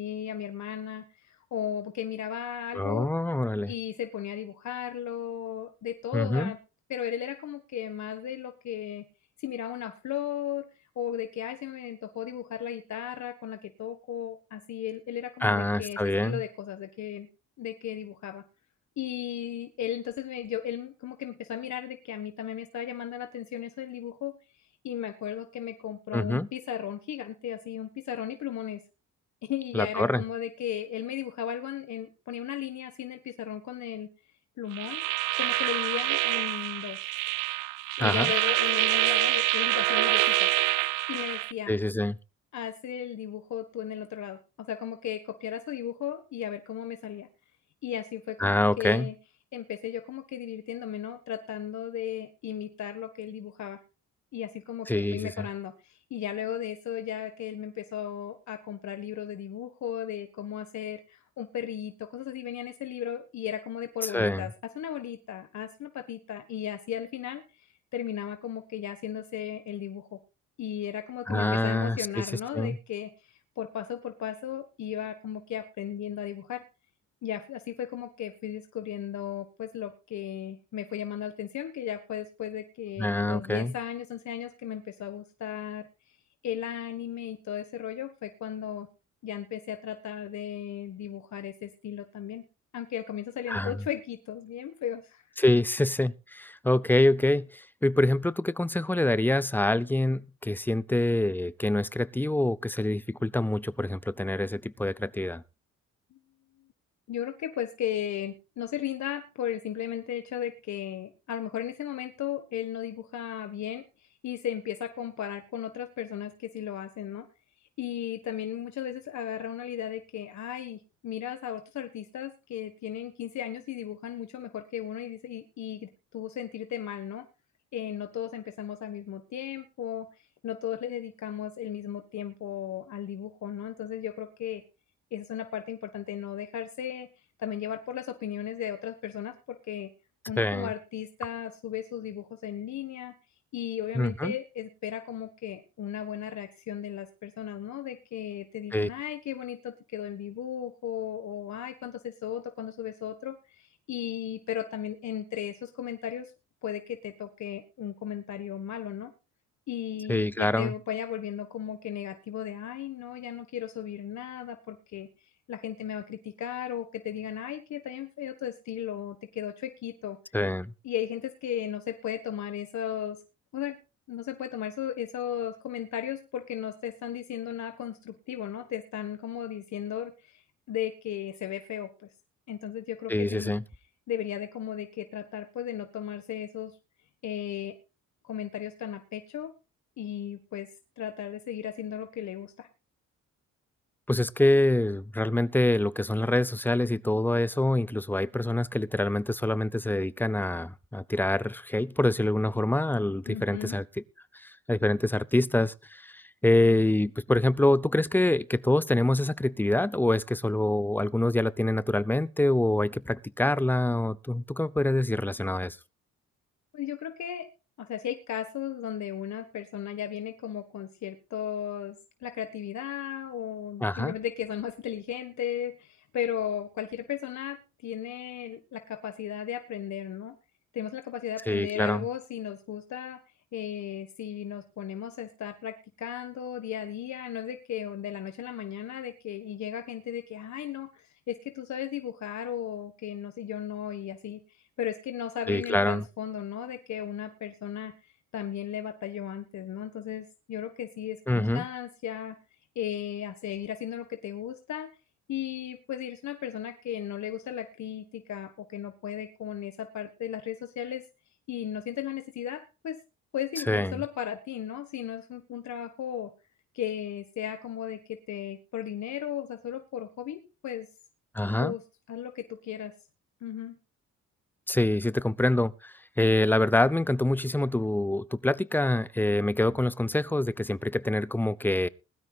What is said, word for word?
a mi hermana, o porque miraba algo Oh, órale. y se ponía a dibujarlo, de todo, Ujú. ¿verdad? Pero él era como que más de lo que si miraba una flor o de que: "Ay, se me antojó dibujar la guitarra con la que toco", así, él él era como de Ah, que está ese estilo bien. de cosas, de que de que dibujaba. Y él entonces me yo él como que empezó a mirar de que a mí también me estaba llamando la atención eso del dibujo, y me acuerdo que me compró un Ujú. pizarrón gigante, así, un pizarrón y plumones. Y La ya era torre. como de que él me dibujaba algo en en ponía una línea así en el pizarrón con el plumón, como que lo dividía en dos, y ya Ajá. luego en un lado él iba haciendo dibujitos, y me Sí, decía: sí, sí. "Haz el dibujo tú en el otro lado", o sea, como que copiara su dibujo y a ver cómo me salía. Y así fue como Ah, okey. que empecé yo como que divirtiéndome, ¿no? Tratando de imitar lo que él dibujaba, y así como que Sí, fui sí, sí. mejorando. Y ya luego de eso, ya que él me empezó a comprar libros de dibujo, de cómo hacer un perrito, cosas así, venía en ese libro y era como de por Sí. bolitas, haz una bolita, haz una patita, y así al final terminaba como que ya haciéndose el dibujo. Y era como que me empezaba a Ah, sí, emocionar, sí, ¿no? sí. De que por paso por paso iba como que aprendiendo a dibujar. Ya f así fue como que fui descubriendo, pues, lo que me fue llamando la atención, que ya fue después de que a Ah, los diez okey. años, once años que me empezó a gustar el anime y todo ese rollo, fue cuando ya empecé a tratar de dibujar ese estilo también, aunque al comienzo salían todos Ah. chuequitos, bien feos. Sí, sí, sí. Okey, okey. Y, por ejemplo, ¿tú qué consejo le darías a alguien que siente que no es creativo o que se le dificulta mucho, por ejemplo, tener ese tipo de creatividad? Yo creo que, pues, que no se rinda por el simplemente hecho de que, a lo mejor, en ese momento él no dibuja bien y se empieza a comparar con otras personas que sí lo hacen, ¿no? Y también muchas veces agarra una idea de que, ay, miras a otros artistas que tienen quince años y dibujan mucho mejor que uno y dice y y tú sentirte mal, ¿no? Eh, no todos empezamos al mismo tiempo, no todos le dedicamos el mismo tiempo al dibujo, ¿no? Entonces, yo creo que esa es una parte importante, no dejarse también llevar por las opiniones de otras personas, porque uno como Sí. artista sube sus dibujos en línea y Ujú. obviamente espera como que una buena reacción de las personas, ¿no? De que te digan: Sí. "Ay, qué bonito te quedó el dibujo", o "Ay, ¿cuándo haces otro? ¿Cuándo subes otro?". Y pero también entre esos comentarios puede que te toque un comentario malo, ¿no? Y Sí, que te claro. vaya volviendo como que negativo de: "Ay, no, ya no quiero subir nada porque la gente me va a criticar", o que te digan: "Ay, que está bien feo tu estilo, o te quedó chuequito". Sí. Y hay gentes que no se puede tomar esos, o sea, no se puede tomar eso esos comentarios porque no te están diciendo nada constructivo, ¿no? Te están como diciendo de que se ve feo, pues. Entonces, yo creo que Sí, sí, sí. sí debería de como de que tratar, pues, de no tomarse esos, eh, comentarios tan a pecho y, pues, tratar de seguir haciendo lo que le gusta. Pues es que realmente lo que son las redes sociales y todo eso, incluso hay personas que literalmente solamente se dedican a a tirar hate, por decirlo de alguna forma, al diferentes Ujú. arti a diferentes artistas. Eh, y pues, por ejemplo, ¿tú crees que que todos tenemos esa creatividad o es que solo algunos ya la tienen naturalmente o hay que practicarla? O, ¿tú tú qué me podrías decir relacionado a eso? Pues yo creo que, o sea, sí hay casos donde una persona ya viene como con ciertos la creatividad o Ajá. simplemente que son más inteligentes, pero cualquier persona tiene la capacidad de aprender, ¿no? Tenemos la capacidad de Sí, aprender claro. algo si nos gusta, eh, si nos ponemos a estar practicando día a día, no es de que de la noche a la mañana, de que y llega gente de que: "Ay, no, es que tú sabes dibujar", o que no sé, yo no, y así. Pero es que no Sí, saben el claro. trasfondo, ¿no? De que una persona también le batalló antes, ¿no? Entonces, yo creo que sí es Ujú. constancia, eh, a seguir haciendo lo que te gusta y, pues, si eres una persona que no le gusta la crítica o que no puede con esa parte de las redes sociales y no sientes la necesidar, pues, puedes dibujar Sí. solo para ti, ¿no? Si no es un un trabajo que sea como de que te por dinero, o sea, solo por hobby, pues, Ajá. tú haz lo que tú quieras. Ujú. Sí, sí te comprendo. Eh, la verdad me encantó muchísimo tu tu plática, eh, me quedo con los consejos de que siempre hay que tener como que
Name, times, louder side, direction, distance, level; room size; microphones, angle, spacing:
voice 1, 0.0-3.1 3.7-6.6 6.9-9.0 9.4-17.3 17.6-18.4 19.0-28.8 29.4-34.1 34.6-35.0 35.4-37.1 38.0-40.5 41.1-41.8 42.5-44.4 44.7-47.3 47.8-49.1 49.5-53.8 54.3-64.5 64.7-70.2 70.6-76.6 77.2-86.2 86.4-88.9 89.2-92.4 92.7-95.2 106.1-106.2 107.1-117.3 117.8-127.3 127.7-130.1 130.4-134.6 135.1-137.1 137.4-139.9 140.3-143.2 143.5-156.3 156.6-159.1 159.7-165.1 165.5-170.2 170.8-173.2 173.5-173.8 174.1-182.1 182.5-183.5 184.1-186.8 187.2-187.8 188.2-189.5 190.0-190.7 191.0-192.7 203.3-203.8 216.7-217.5 217.8-230.4 230.7-233.2 233.5-247.9 248.3-252.4 252.7-254.9 255.3-261.0 261.5-263.0 263.3-266.3 266.7-270.9 271.6-271.8 272.1-272.9 273.4-273.8, left 10 dB, 65° left, 1.5 m, -35 dB
voice 2, 2.7-3.7 6.1-6.5 15.4-16.4 26.1-26.5 29.7-30.2 38.0-38.3 41.7-42.2 48.4-49.1 54.9-55.5 64.0-64.5 71.3-72.8 83.0-83.7 93.5-93.8 95.4-105.4 140.4-140.7 143.9-144.3 148.7-148.9 160.1-160.7 170.3-170.7 183.1-183.6 194.1-203.8 204.3-215.8 223.8-224.2 231.5-232.0 245.5-246.0 251.3-251.6 263.7-264.0 271.3-271.7 274.7-281.9, left 1 dB, 5° left, 0.6 m, -26 dB
sound 1, 34.7-41.5, right 17 dB, 85° right, 0.6 m, -26 dB
21.0 x 12.5 x 2.4 m
cardioid pair, 90°, 30 cm